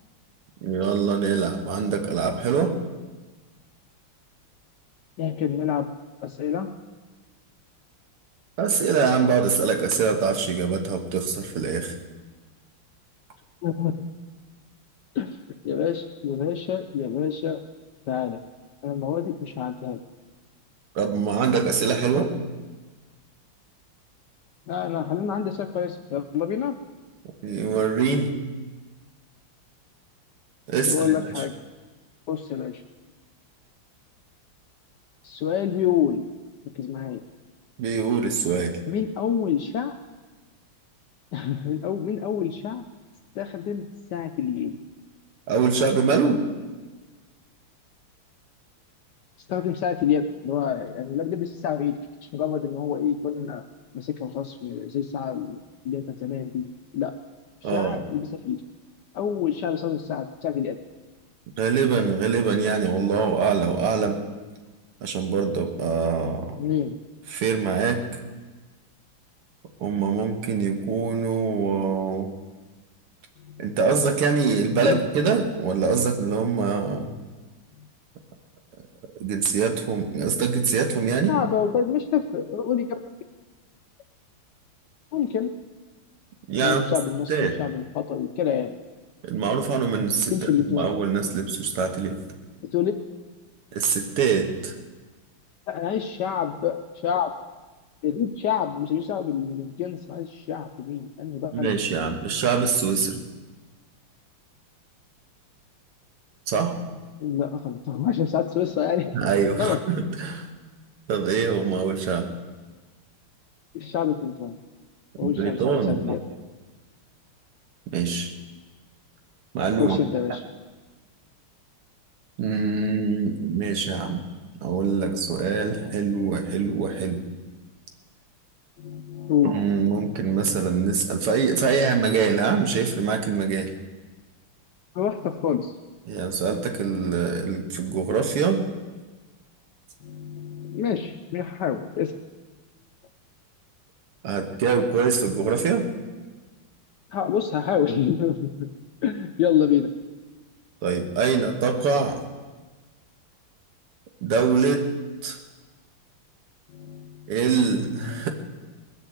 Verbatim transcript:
يلا نلعب، عندك ألعاب حلوة؟ ممكن نلعب أسئلة. أسئلة يا عم، بقعد أسألك أسئلة متعرفش إجاباتها وبتخسر في الآخر. يا باشا يا باشا يا باشا، تعالى أنا المواد مش هعديها لك. طب ما عندك أسئلة حلوة؟ لا لا، خلينا عندي شيء كويس، يلا بينا. وريني. اسأل يقول يا لك باشا. حاجة، بص يا باشا، السؤال بيقول، ركز معايا. بيقول السؤال. مين أول شعب من أول مين أول شعب استخدم ساعة اليد؟ أول شعب ماله؟ استخدم ساعة اليد، اللي هو يعني لا بيلبس الساعة بإيده، مش مجرد إن هو إيه يكون ماسكها وخلاص في- زي الساعة اللي هي بتاعت زمان دي، لا، ساعة آه. يلبسها في إيده. أول شعب استخدم الساعة ساعة اليد. غالبا غالبا يعني، والله أعلى وأعلم. عشان برضه أبقى مين؟ فير معاك. هما ممكن يكونوا آه، أنت قصدك يعني البلد كده، ولا قصدك إن هما جنسياتهم، قصدك جنسياتهم يعني؟ صعبة وبس مش تفرق، قولي كم. ممكن يعني الشعب المصري، الشعب ستات. القطري كده يعني. المعروف عنهم من الستات، تمشي هم الاثنين. أول ناس لبسوا ساعة اليد. بتقول إيه؟ الستات. لا، أنا عايز شعب شعب يزيد شعب، مش عايز شعب من الجنس، عايز شعب مين؟ أنهي بلد؟ ماشي يا عم، الشعب السويسري. صح؟ لا غلط، عشان ساعات سويسرا يعني. أيوه. غلط. طب إيه هم أول شعب؟ الشعب البريطاني، أول شعب استخدم ساعة بريطاني. اليد. ماشي. خش معلومة. أنت يا باشا. مم، ماشي يا عم. أقول لك سؤال حلو حلو حلو. شوف. مم، ممكن مثلا نسأل في أي في أي مجال، ها مش هيفرق معاك المجال. براحتك خالص. يعني سألتك ال- ال- في الجغرافيا. ماشي بنحاول اسأل. هتجاوب كويس في الجغرافيا. ها- بص هحاول. يلا بينا. طيب، أين تقع دولة ال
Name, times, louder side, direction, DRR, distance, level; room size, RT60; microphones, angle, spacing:
voice 1, 0.6-2.8 8.6-11.9 21.0-22.3 27.4-28.4 30.7-31.1 37.8-38.8 45.5-46.4 57.6-58.0 61.6-64.2 65.0-66.6 67.3-68.1 69.8-72.3 73.6-77.1 79.2-81.4 86.5-86.9 87.3-87.6 89.2-92.2 93.7-94.7 101.5-103.2 106.5-106.8 109.1-110.5 111.1-112.3 115.2-116.2 117.9-118.3 119.5-120.0 122.4-124.2 124.6-127.2 129.4-133.7 136.1-138.7 144.2-145.9 150.8-152.2 154.2-154.9 155.2-155.4 157.3-158.3, right 5 dB, 85° right, 6 dB, 2.3 m, -24 dB
voice 2, 5.2-6.0 6.2-6.8 13.6-14.0 15.1-15.4 15.6-17.6 18.1-18.4 18.8-20.0 24.7-26.8 30.9-31.5 32.3-32.8 35.2-36.3 36.7-37.2 38.9-39.9 41.3-42.9 43.4-44.8 49.5-52.0 52.3-53.6 53.9-55.6 55.8-57.1 57.6-58.6 59.1-60.8 66.6-67.0 73.4-73.8 74.7-75.0 81.3-83.0 85.1-85.6 86.6-88.7 90.3-90.9 92.6-92.9 95.7-97.3 98.0-101.7 107.2-109.1 109.5-109.8 113.7-114.6 115.2-116.2 119.7-120.4 125.9-126.0 128.8-130.7 134.9-135.7 140.0-142.1 147.1-148.7 149.0-149.9 156.7-157.3 157.9-158.3, left 9 dB, 75° left, 7 dB, 1.0 m, -27 dB
19.5 x 7.0 x 7.7 m, 1.3 s
omnidirectional pair, 2.4 m